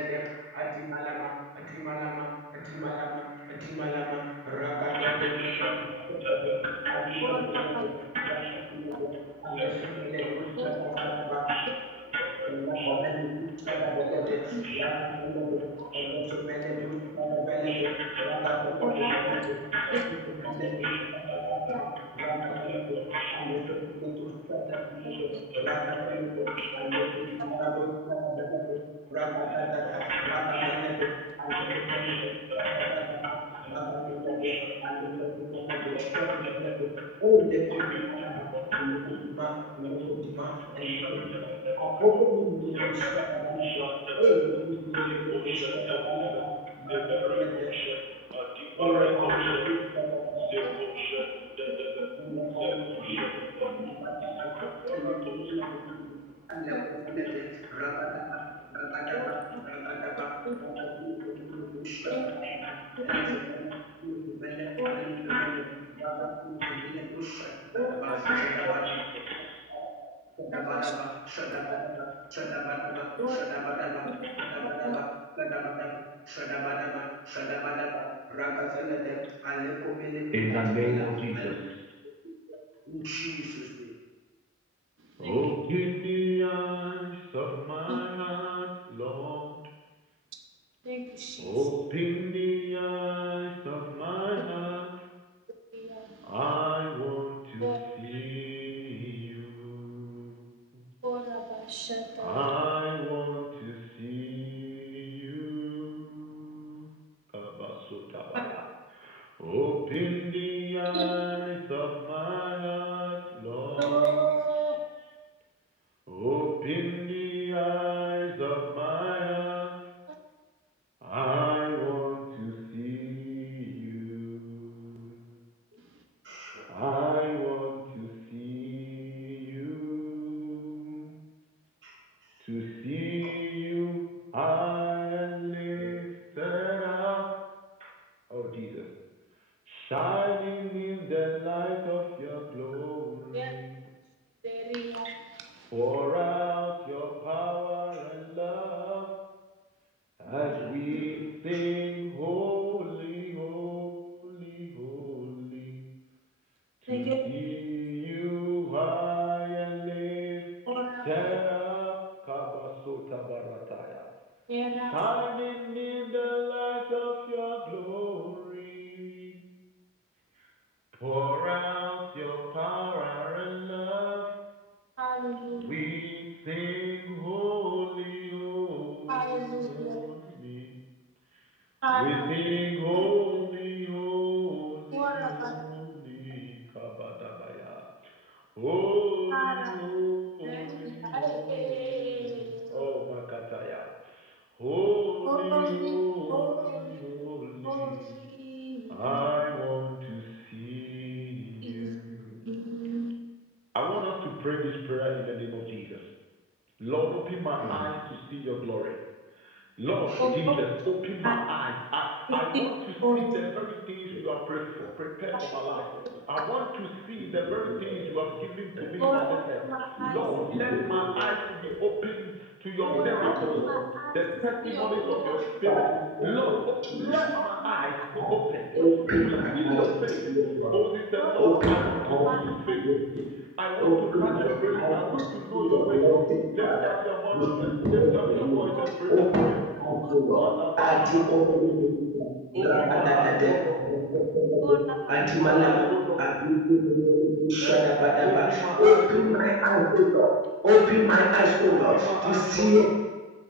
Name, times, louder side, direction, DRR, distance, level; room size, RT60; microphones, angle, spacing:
voice 1, 0.0-5.6 6.3-6.5 6.9-7.9 8.2-8.4 8.7-9.1 9.4-11.4 12.4-15.6 15.9-17.9 18.2-19.4 20.3-21.9 22.1-23.0 23.3-25.3 25.6-26.5 26.8-28.8 29.1-31.1 31.4-33.4 33.7-34.5 34.8-36.7 37.2-38.5 38.8-39.5 39.8-41.5 41.8-43.8 44.2-46.4 46.8-47.7 48.8-50.5 52.2-53.4 53.8-54.5 54.9-56.1 56.5-58.4 58.7-59.4 59.6-60.3 60.6-62.7 63.0-63.7 64.0-64.7 64.9-65.6 65.9-67.5 67.9-68.1 68.4-68.9 69.7-69.8 70.4-72.1 72.3-74.0 74.4-75.1 75.4-75.9 76.3-81.1 81.3-81.5 82.9-83.9 126.3-126.6 131.8-131.9 135.8-135.9 150.2-150.7 150.9-151.3 207.6-207.8 210.1-210.4 214.1-214.2 214.8-214.9 217.2-217.5 217.8-218.1 218.8-218.9 220.0-221.1 221.8-222.1 222.9-223.8 224.9-225.1 225.6-226.6 226.9-227.2 228.1-228.3 228.7-229.9 230.3-230.8 231.4-232.3 232.8-233.0 233.2-233.3 233.8-235.2 235.5-236.8 237.3-238.7 239.1-239.5 239.8-240.4 240.8-242.3 242.6-243.6 243.9-244.8 245.1-245.9 246.2-250.3 250.6-252.9, equal, 65° right, -3 dB, 1.8 m, -28 dB
voice 2, 4.9-8.6 9.5-10.3 10.9-11.2 11.5-12.9 13.7-13.8 14.6-15.0 15.9-16.1 17.7-19.4 19.7-20.0 20.6-21.7 22.2-22.3 22.6-23.7 25.0-25.2 25.5-27.0 29.8-30.8 31.5-32.9 33.5-34.2 34.4-34.7 35.7-36.7 37.9-38.9 39.4-39.5 39.8-39.9 40.6-41.9 42.7-43.2 43.6-44.3 44.9-46.4 46.9-49.8 50.5-52.1 52.6-53.9 54.3-55.7 56.0-56.1 62.4-62.7 63.1-63.3 64.6-64.7 65.3-65.5 66.6-66.7 68.1-69.6 74.4-74.5 80.3-81.7 85.2-89.6 91.4-94.9 96.3-97.7 98.0-100.4 102.2-106.9 107.3-108.6 109.0-114.2 116.1-119.7 121.0-125.3 126.7-131.2 132.4-136.1 136.4-137.2 137.8-137.9 138.3-138.8 139.7-143.8 145.7-149.1 150.2-155.8 156.9-160.4 161.1-161.9 162.3-164.0 164.9-169.4 171.0-174.2 175.6-180.7 181.9-187.8 188.6-193.9 194.6-198.1 198.9-202.3 203.7-206.0 206.8-208.9 209.5-210.6 211.0-212.7 213.1-215.8 216.3-219.6 220.1-223.6 224.1-225.8 226.2-228.6 229.2-230.2 230.7-232.0 232.3-232.8 233.6-233.9 234.2-236.0 236.5-239.6 240.4-241.2 242.5-243.8 245.2-246.3 248.2-249.6 251.7-251.8 252.1-252.7, right 1 dB, 35° right, 0 dB, 0.8 m, -32 dB
voice 3, 18.8-19.4 19.9-20.0 20.4-20.6 21.7-21.8 25.0-25.1 50.6-50.8 51.7-52.1 53.6-53.7 56.7-56.9 59.1-59.3 60.4-60.6 62.1-62.3 63.3-63.4 64.8-64.9 67.7-68.4 70.5-70.9 71.7-71.8 73.2-73.4 74.2-74.3 74.8-75.0 85.2-85.4 87.9-88.0 90.8-91.6 95.7-96.3 97.6-97.8 101.0-102.4 110.9-111.0 113.8-114.8 143.3-143.5 144.4-145.7 150.9-151.0 156.9-157.2 160.7-161.3 164.5-165.1 175.0-175.8 179.1-180.0 181.8-182.2 182.9-183.1 184.9-185.5 189.3-189.8 190.4-190.8 191.1-193.0 195.2-195.9 196.3-197.0 197.6-199.2 201.6-202.0 202.5-203.1 210.2-210.6 211.2-211.3 213.0-213.4 219.0-220.2 220.7-220.8 221.2-221.4 222.8-224.1 224.6-225.4 227.0-227.8 228.8-228.9 231.2-231.6 232.0-232.4 232.7-232.8 235.7-235.8 236.1-236.2 238.3-238.5 238.7-238.9 240.0-240.4 240.8-241.1 242.5-242.8 243.1-243.2 244.6-244.8 246.2-246.3 247.6-247.8 248.6-248.7 251.8-251.9, right 3 dB, 80° right, 3 dB, 0.7 m, -31 dB
6.9 x 6.0 x 3.2 m, 1.2 s
head